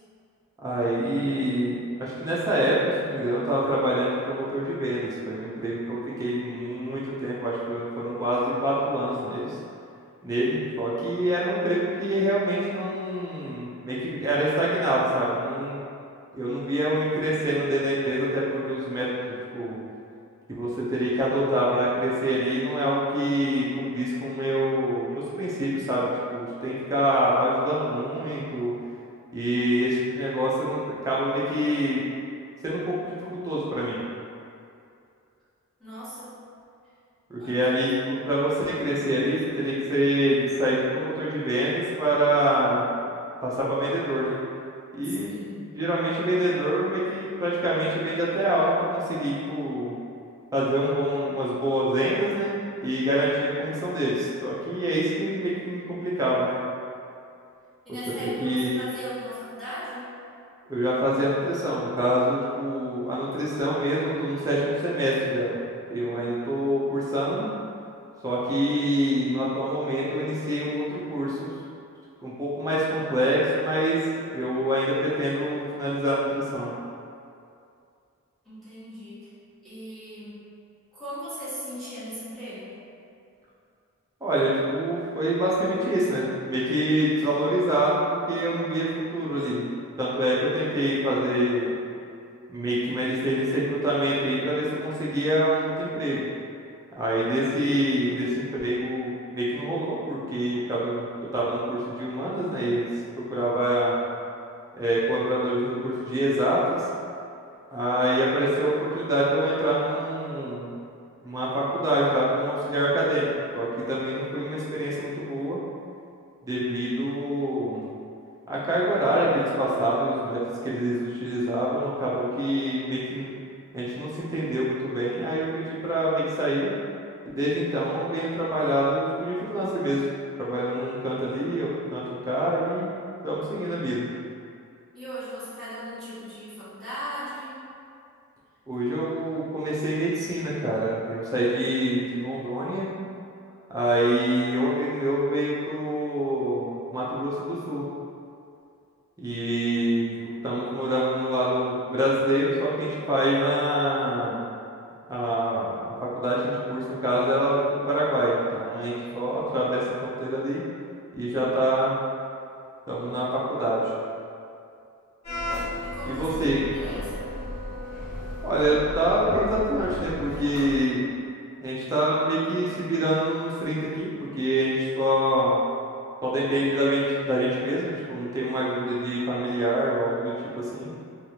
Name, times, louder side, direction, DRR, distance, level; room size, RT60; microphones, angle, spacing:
voice 1, 0.6-9.5 10.2-15.8 16.3-19.8 20.5-28.7 29.3-32.0 32.6-34.0 37.3-42.9 43.4-44.4 44.9-49.9 50.5-52.5 52.8-56.6 58.2-58.8 60.7-65.6 65.9-67.5 68.2-71.5 72.2-74.0 74.3-76.7 84.2-89.7 90.0-91.8 92.5-96.3 97.0-101.0 101.3-102.9 103.3-103.9 104.7-106.8 107.7-110.7 111.2-113.3 113.5-115.6 116.4-117.9 118.5-123.3 123.7-126.7 127.3-130.0 130.4-132.9 133.2-134.0 138.7-142.9 143.7-147.8 149.2-154.4 155.1-160.6 161.1-162.0 162.9-163.9 166.1-166.6 168.4-171.1 171.6-175.6 176.2-180.9, right 1 dB, 15° right, -7 dB, 0.5 m, -26 dB
voice 2, 35.8-36.4 37.4-37.7 45.0-45.5 57.8-60.1 78.4-79.3 79.6-80.5 80.9-82.8 111.3-111.5 134.9-137.6 143.4-143.6 165.8-167.3 171.5-171.7, equal, ahead, -16 dB, 1.3 m, -38 dB
sound 1, 165.2-170.8, left 1 dB, 30° left, 1.0 m, -34 dB
3.2 x 2.4 x 2.8 m, 2.5 s
head